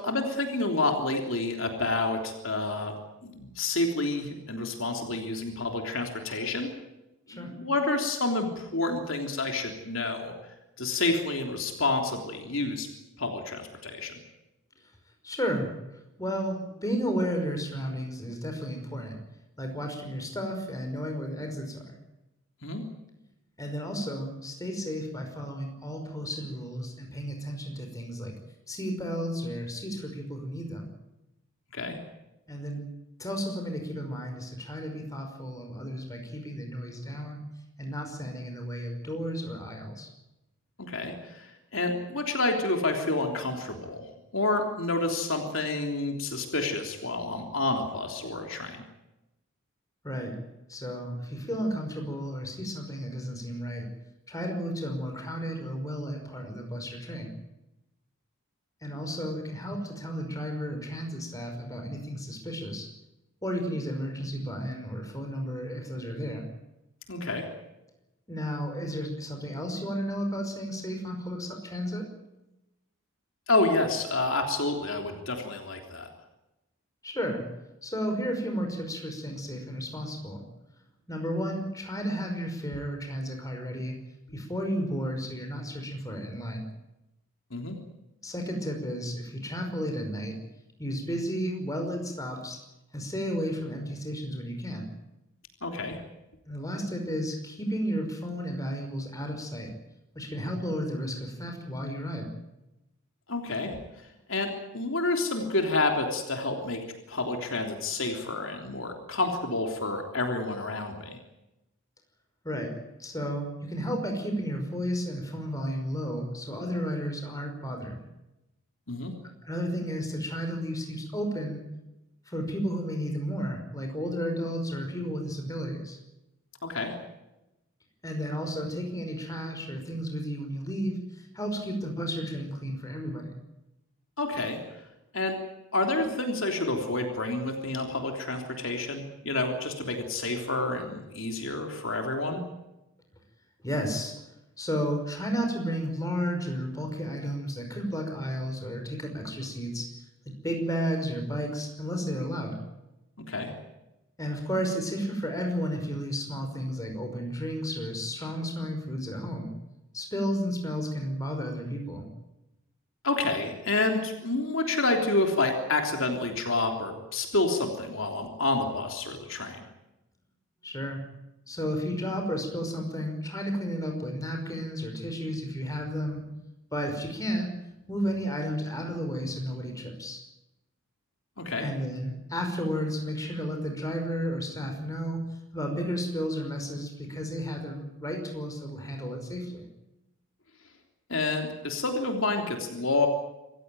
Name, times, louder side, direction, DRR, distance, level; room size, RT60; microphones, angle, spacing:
voice 1, 0.0-2.9 3.2-6.7 7.3-10.3 10.8-12.9 13.2-14.2 22.6-22.8 31.7-32.0 40.8-44.0 44.3-48.8 67.1-67.5 73.5-76.1 87.5-87.8 95.6-96.0 103.3-103.8 104.3-111.2 118.9-119.1 126.6-127.0 134.2-134.6 135.1-135.4 135.7-142.4 153.2-153.5 163.0-169.6 181.4-181.7 191.1-193.1, left 2 dB, 65° left, 4 dB, 3.4 m, -29 dB
voice 2, 15.2-15.7 16.2-19.2 19.6-21.9 23.6-28.3 28.7-30.9 32.5-32.8 33.2-37.4 37.8-40.1 50.0-50.4 50.7-53.9 54.3-57.3 58.8-62.9 63.4-66.4 68.3-72.0 77.0-77.4 77.8-80.4 81.1-84.0 84.3-86.6 88.2-90.4 90.8-92.6 92.9-94.8 96.5-99.7 100.2-102.3 112.4-118.0 119.4-121.6 122.3-126.0 128.0-133.3 136.0-136.1 143.6-144.1 144.6-149.9 150.4-152.6 154.2-159.5 159.9-162.1 170.6-171.0 171.5-176.3 176.7-177.5 177.9-180.2 181.6-185.2 185.5-189.7, equal, 15° left, 4 dB, 5.4 m, -33 dB
26.5 x 16.0 x 9.2 m, 0.93 s
head